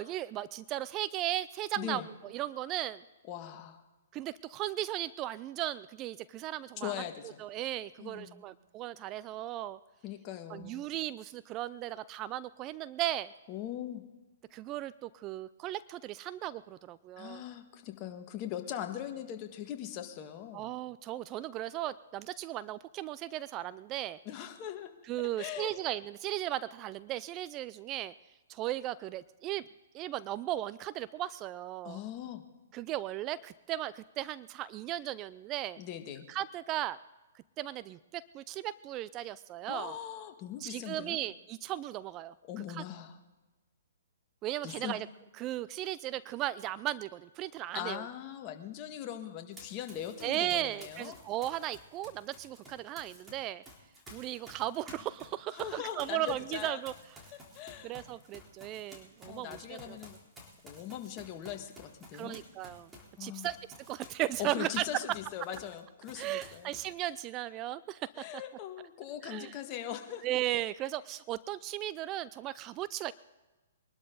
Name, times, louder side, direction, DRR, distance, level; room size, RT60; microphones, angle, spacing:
voice 1, 0.0-3.0 4.1-6.9 7.4-9.8 10.5-13.3 14.5-17.4 20.5-24.2 25.1-28.1 28.5-29.7 29.9-32.0 32.7-35.8 36.3-37.0 37.6-40.0 40.6-42.3 42.7-42.8 44.4-45.1 45.4-48.0 50.2-53.6 54.1-56.9 57.8-60.0 62.1-62.9 63.2-63.6 63.9-65.0 66.2-68.4 69.2-69.5 70.2-73.1, right 14 dB, 30° right, 17 dB, 0.4 m, -36 dB
voice 2, 1.8-2.1 3.3-3.8 6.8-7.4 8.0-8.4 10.0-10.8 13.5-14.0 17.2-20.7 24.2-24.9 25.4-25.7 31.8-32.4 35.8-36.3 39.7-41.2 42.5-43.2 44.6-45.0 47.7-51.1 55.5-56.8 57.5-58.0 59.3-60.1 60.6-62.4 63.2-63.5 64.4-66.7 68.2-70.2, left 11 dB, 30° left, 5 dB, 1.7 m, -40 dB
Run, 49.5-53.3 53.6-65.8 66.0-67.0, equal, 10° right, 3.7 m, -53 dB
22.5 x 12.0 x 3.9 m, 1.1 s
figure-of-eight pair, 125°, 0 cm